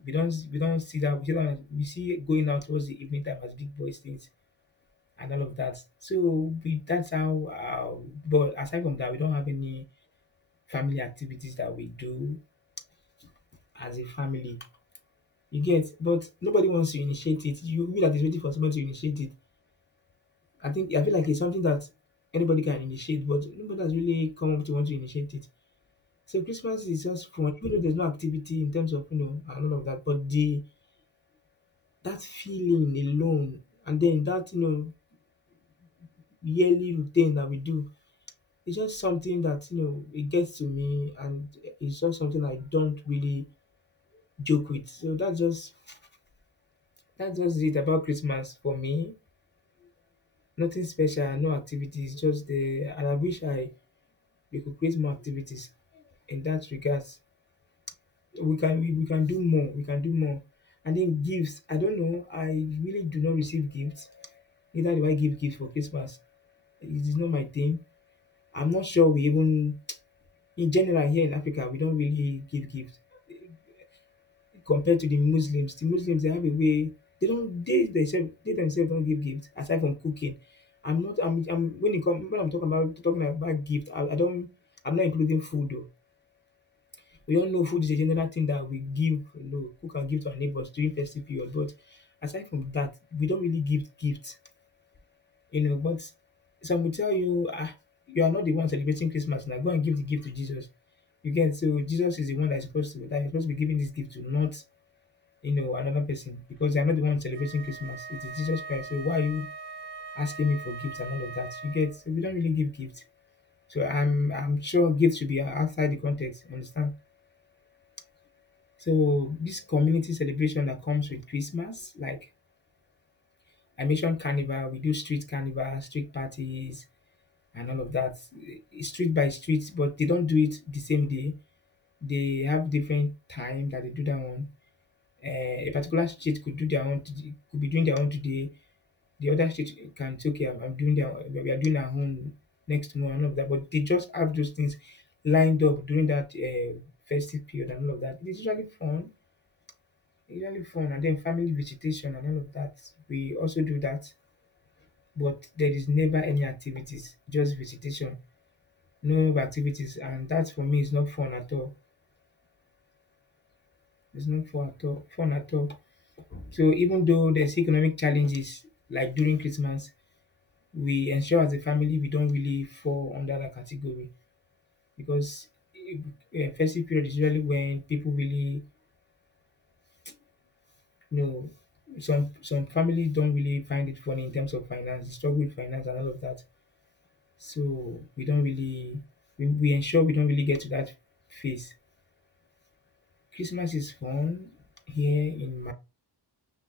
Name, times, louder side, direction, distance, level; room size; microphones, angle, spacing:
voice 1, 0.0-4.2 5.2-9.8 10.7-12.4 13.7-14.6 15.5-19.3 20.6-21.9 22.3-25.5 26.3-30.6 32.0-33.6 33.8-34.9 36.4-37.9 38.7-43.5 44.4-46.0 47.2-49.1 50.6-53.7 54.5-55.7 56.3-57.2 58.3-60.4 60.8-64.4 64.7-66.2 66.8-67.8 68.5-70.0 70.6-72.9 73.3-73.6 74.7-76.9 77.2-84.5 84.8-85.9 87.3-94.4 95.5-96.1 96.6-97.7 98.1-100.7 101.2-104.6 105.4-109.5 110.2-113.0 113.7-116.9 118.8-122.2 123.8-126.8 127.5-131.3 132.0-134.5 135.2-138.5 139.2-142.3 142.7-149.1 150.3-154.1 155.2-157.0 157.3-158.2 159.0-161.7 164.1-165.8 166.3-168.6 168.9-169.9 170.7-174.1 175.0-175.5 175.7-178.6 181.1-181.5 181.9-186.4 187.4-189.0 189.4-190.9 191.3-191.7 193.3-194.5 194.9-195.7, left 4 dB, 25° left, 0.4 m, -28 dB
Wind instrument woodwind instrument, 107.3-112.0, right 4 dB, 80° right, 0.7 m, -41 dB
6.3 x 2.4 x 2.3 m
wide cardioid pair, 150°, 42 cm